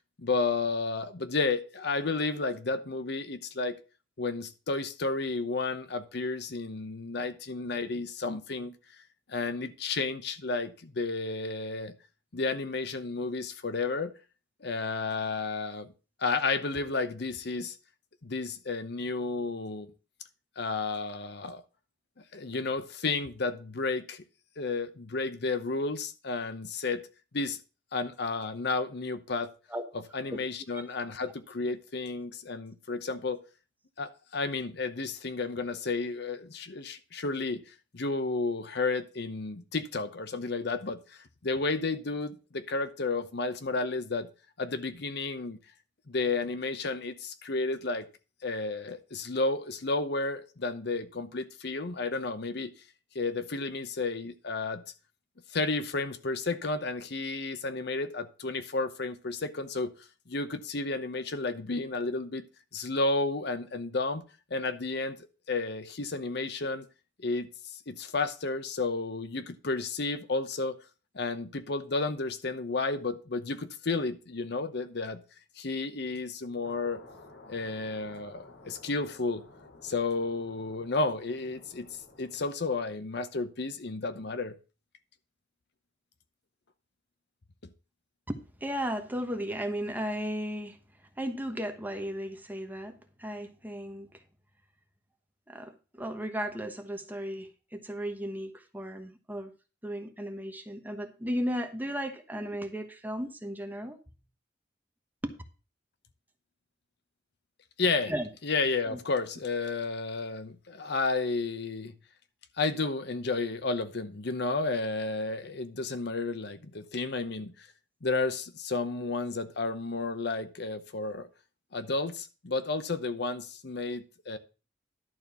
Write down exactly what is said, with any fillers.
but but yeah, I believe like that movie, it's like when Toy Story one appears in nineteen ninety something, and it changed like the the animation movies forever. uh, I, I believe like this is this uh, new uh, you know thing that break uh, break the rules and set this an uh, now new path of animation and how to create things. And for example, uh, I mean, uh, this thing I'm gonna say, uh, sh- sh- surely you heard it in TikTok or something like that, but the way they do the character of Miles Morales, that at the beginning the animation it's created like uh, slow slower than the complete film. I don't know, maybe uh, the film is a at thirty frames per second and he is animated at twenty-four frames per second, so you could see the animation like being a little bit slow and, and dumb, and at the end uh, his animation it's it's faster, so you could perceive also, and people don't understand why, but but you could feel it, you know, that, that he is more uh, skillful. So no, it's it's it's also a masterpiece in that matter. Yeah, totally. I mean, I I do get why they say that. I think, uh, well, regardless of the story, it's a very unique form of doing animation. Uh, but do you know? Do you like animated films in general? Yeah, yeah, yeah. Of course, uh, I I do enjoy all of them. You know, uh, it doesn't matter like the theme. I mean, there are s- some ones that are more like uh, for adults, but also the ones made. Uh,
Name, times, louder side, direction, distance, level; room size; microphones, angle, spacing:
voice 1, 0.2-3.8 4.2-8.7 9.3-11.9 12.3-14.1 14.6-15.9 16.2-17.8 18.2-19.9 20.6-21.6 22.3-24.2 24.6-27.0 27.3-27.6 27.9-29.5 30.1-33.4 34.0-44.3 44.6-45.6 46.1-48.1 48.4-52.7 53.1-54.8 55.5-59.9 60.3-62.4 62.7-64.2 64.5-66.9 67.2-70.8 71.1-75.2 75.6-77.0 77.5-79.4 79.8-84.5 107.8-108.1 108.4-111.9 112.6-117.7 118.0-121.3 121.7-124.4, left 3 dB, 65° left, 0.8 m, -32 dB
sound 1, 76.6-82.4, left 2 dB, 85° left, 4.0 m, -53 dB
voice 2, 88.3-90.8 91.2-94.2 95.5-99.5 99.8-104.0 105.2-105.3 108.1-108.3 108.9-109.0, equal, 10° right, 1.1 m, -35 dB
11.5 x 4.4 x 6.8 m
head